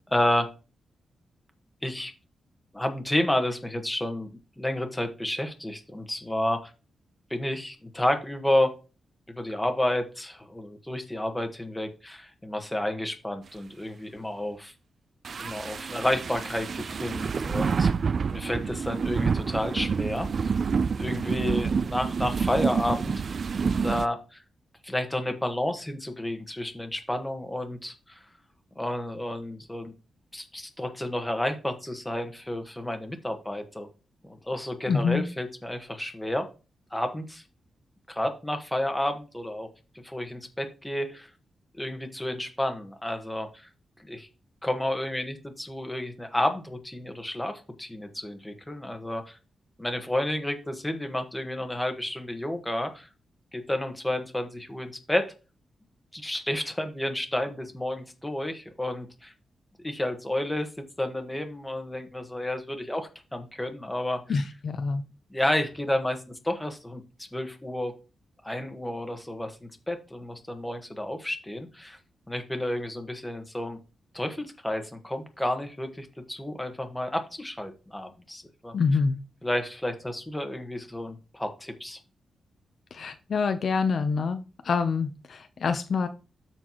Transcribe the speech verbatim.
Äh, ich habe 'n Thema, das mich jetzt schon längere Zeit beschäftigt. Und zwar bin ich 'n Tag über über die Arbeit oder durch die Arbeit hinweg immer sehr eingespannt und irgendwie immer auf immer auf Erreichbarkeit getrimmt. Und mir fällt es dann irgendwie total schwer, irgendwie nach nach Feierabend da vielleicht auch 'ne Balance hinzukriegen zwischen Entspannung und und und und s s trotzdem noch erreichbar zu sein für für meine Mitarbeiter. Und auch so generell Mhm. fällt's mir einfach schwer, abends, grad nach Feierabend oder auch bevor ich ins Bett gehe, irgendwie zu entspannen. Also, ich komme auch irgendwie nicht dazu, irgendwie 'ne Abendroutine oder Schlafroutine zu entwickeln. Also, meine Freundin kriegt das hin, die macht irgendwie noch 'ne halbe Stunde Yoga, geht dann um zweiundzwanzig Uhr ins Bett, schläft dann wie 'n Stein bis morgens durch. Und ich als Eule sitze dann daneben und denke mir so: „Ja, das würde ich auch gern können“, aber Ja. ja, ich gehe dann meistens doch erst um zwölf Uhr, ein Uhr oder so was ins Bett und muss dann morgens wieder aufstehen. Und ich bin da irgendwie so 'n bisschen in so 'nem Teufelskreis und komme gar nicht wirklich dazu, einfach mal abzuschalten abends. Mhm. Vielleicht vielleicht hast du da irgendwie so 'n paar Tipps. Ja, gerne, ne? Ähm, erst mal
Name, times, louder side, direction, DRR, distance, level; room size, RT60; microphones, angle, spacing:
voice 1, 0.1-0.5 1.8-2.1 2.7-4.3 4.6-6.7 7.3-8.7 9.3-14.7 15.4-17.9 18.3-20.5 21.0-23.2 23.8-24.4 24.8-28.2 28.8-29.9 30.3-33.9 34.2-36.5 36.9-37.4 38.1-39.7 40.0-41.3 41.8-43.7 44.1-44.3 44.6-49.4 49.8-53.1 53.5-55.3 56.1-59.3 59.8-64.2 65.3-67.9 68.4-72.0 72.3-73.8 74.1-78.7 79.4-82.0, left 1 dB, 10° left, 5 dB, 1.5 m, -31 dB
sound 1, 15.2-24.1, right 5 dB, 50° right, 0.3 m, -28 dB
voice 2, 34.9-35.3 64.3-65.0 78.7-79.2 82.9-86.1, left 5 dB, 60° left, 8 dB, 0.7 m, -26 dB
13.0 x 4.5 x 3.0 m, 0.32 s
cardioid pair, 105°, 0 cm